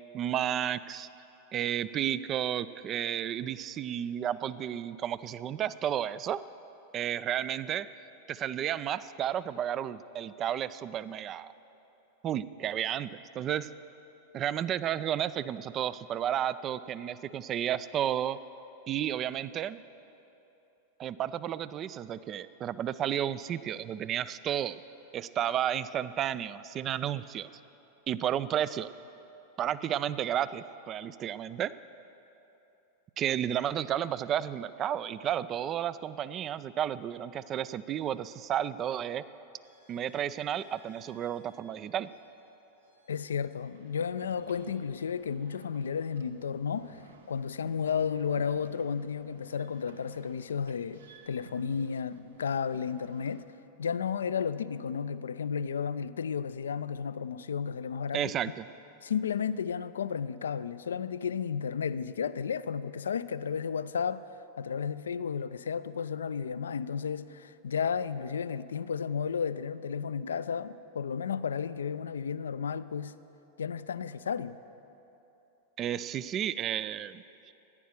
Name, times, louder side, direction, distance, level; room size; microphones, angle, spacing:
voice 1, 0.1-1.1 1.5-6.4 6.9-7.9 8.3-11.5 12.2-13.7 14.3-18.4 18.9-19.8 21.0-24.8 25.1-27.5 28.1-28.9 29.6-31.7 33.2-39.2 39.9-42.1 58.1-58.6 75.8-77.2, right 10 dB, 30° right, 0.3 m, -32 dB
sound 1, 39.6-44.7, right 1 dB, 85° right, 3.0 m, -64 dB
voice 2, 43.1-53.5 53.8-58.3 59.0-64.2 64.6-73.1 73.6-74.6, left 6 dB, 70° left, 0.4 m, -33 dB
sound 2, 43.6-53.5, right 5 dB, 65° right, 0.9 m, -53 dB
14.5 x 10.0 x 6.9 m
figure-of-eight pair, 90°, 0 cm